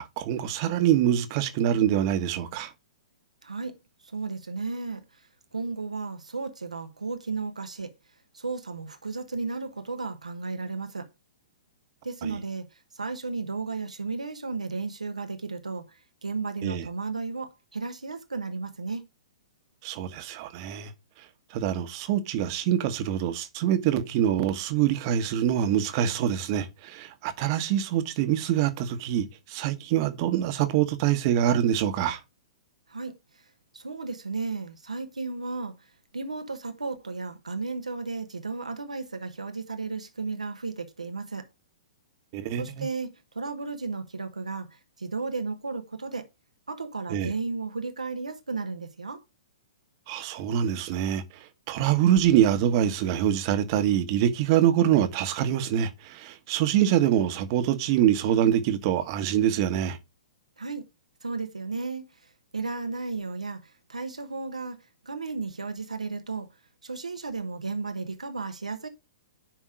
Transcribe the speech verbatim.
今後さらに難しくなるんではないでしょうか。はい、そうですね。今後は装置が高機能化し、操作も複雑になることが考えられます。ですはい。ので、最初に動画やシミュレーションで練習ができると、現場での戸ええ、惑いを減らしやすくなりますね。そうですよね。ただ、あの、装置が進化するほど全ての機能をすぐ理解するのは難しそうですね。新しい装置でミスがあったとき、最近はどんなサポート体制があるんでしょうか。はい、そうですね。最近はリモートサポートや画面上で自動アドバイスが表示される仕組みが増えてきています。そしええてトラブル時の記録が自動で残ることで、後から原ええ因を振り返りやすくなるんですよ。あ、そうなんですね。トラブル時にアドバイスが表示されたり、履歴が残るのは助かりますね。初心者でもサポートチームに相談できると安心ですよね。はい、そうですよね。エラー内容や対処法が画面に表示されると、初心者でも現場でリカバーしやすい。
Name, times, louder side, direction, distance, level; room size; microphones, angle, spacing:
voice 1, 0.0-2.7 12.2-12.3 16.6-16.9 19.8-20.9 21.5-32.2 42.3-42.9 47.1-47.3 50.1-51.2 51.7-60.0, right 10 dB, 45° right, 1.3 m, -25 dB
voice 2, 3.4-3.7 4.0-5.0 5.5-7.9 8.3-11.1 12.0-19.1 32.9-33.4 33.7-35.9 36.1-41.4 42.6-46.3 46.7-49.2 60.6-60.9 61.2-62.1 62.5-64.8 65.0-66.5 66.8-68.9, right 4 dB, 90° right, 1.2 m, -34 dB
10.5 x 3.5 x 4.9 m
figure-of-eight pair, 115°, 4 cm